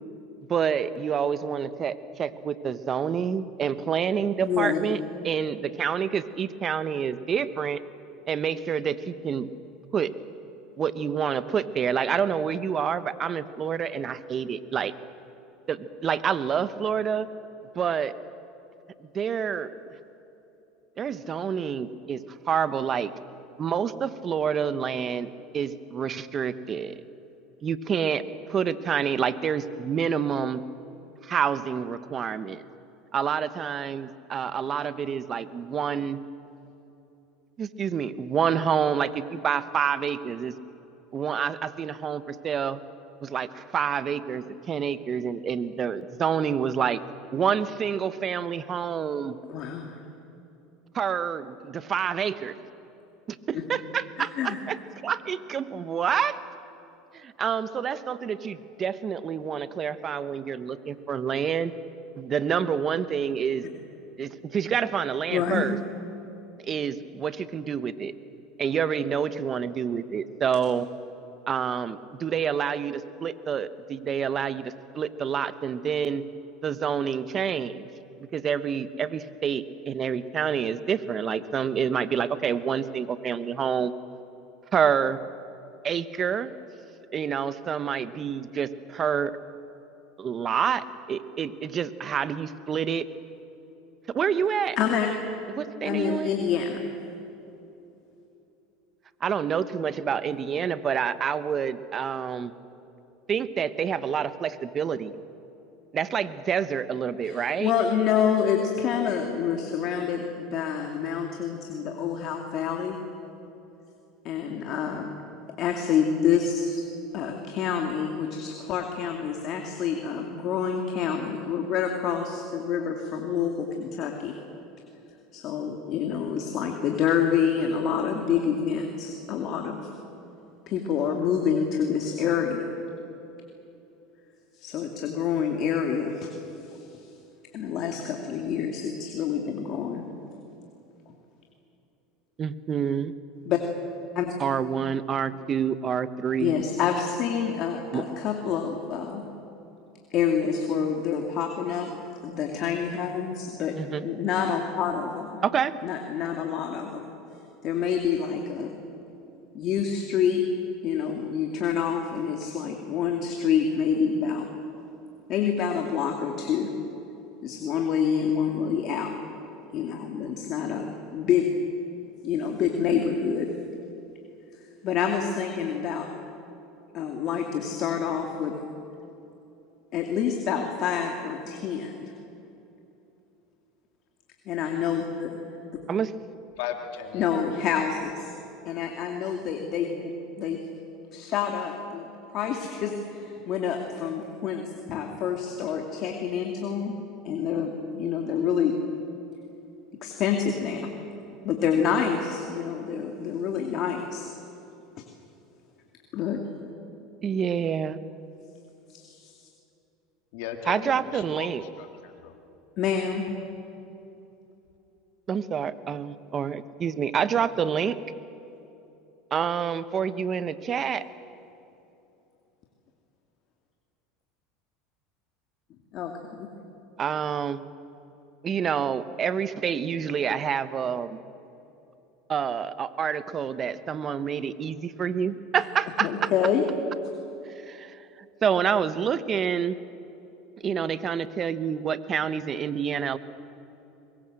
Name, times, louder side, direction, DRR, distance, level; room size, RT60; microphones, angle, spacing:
voice 1, 0.5-7.8 8.3-9.5 9.9-10.1 10.8-14.9 15.7-17.3 17.7-18.1 19.1-19.7 21.0-23.1 23.6-26.9 27.6-28.2 28.5-30.6 31.2-32.6 33.1-36.2 37.6-40.6 41.1-42.8 43.2-47.0 47.3-49.4 50.9-52.5 53.3-54.8 55.0-56.4 57.1-61.7 62.2-63.7 64.2-65.8 66.6-68.1 68.6-70.9 71.5-76.2 76.6-77.9 78.2-83.9 84.7-85.2 85.8-86.5 87.1-89.3 90.2-93.1 94.1-94.8 95.5-96.3 99.2-102.5 103.3-105.1 105.9-107.7 142.4-143.1 144.4-146.5 147.9-148.0 153.8-154.0 155.4-155.7 185.9-186.1 207.2-208.0 210.7-211.6 215.3-218.0 219.3-221.0 227.0-227.6 228.4-231.2 232.3-236.3 237.5-238.1 238.4-239.8 240.6-243.2, right 7 dB, 35° right, 14 dB, 1.1 m, -28 dB
voice 2, 4.4-4.8 49.5-50.0 53.5-53.6 54.2-54.6 65.3-65.7 94.8-95.1 95.8-96.8 107.2-110.2 110.5-113.0 114.2-115.1 115.6-116.8 117.1-124.3 125.3-129.9 130.7-132.7 134.5-136.3 136.6-137.0 137.5-140.0 143.5-143.6 144.1-144.3 146.4-149.3 150.1-151.9 152.2-153.7 154.0-155.4 155.8-157.0 157.6-158.7 159.5-160.4 160.8-164.5 165.3-166.7 167.4-169.1 169.7-171.5 172.2-173.5 174.8-176.1 176.9-178.5 179.9-181.9 184.5-185.3 185.7-185.8 187.1-188.3 188.7-190.1 190.4-190.6 191.1-194.6 194.9-197.0 197.2-198.7 200.0-200.9 201.4-204.3 206.1-206.4 208.9-209.3 212.8-213.2 226.0-226.1 226.4-226.5 236.0-236.6, left 7 dB, 50° left, 3 dB, 2.4 m, -27 dB
voice 3, 186.6-187.5 210.3-212.4, left 9 dB, 75° left, 5 dB, 2.0 m, -37 dB
24.0 x 21.5 x 7.7 m, 2.9 s
supercardioid pair, 105°, 0 cm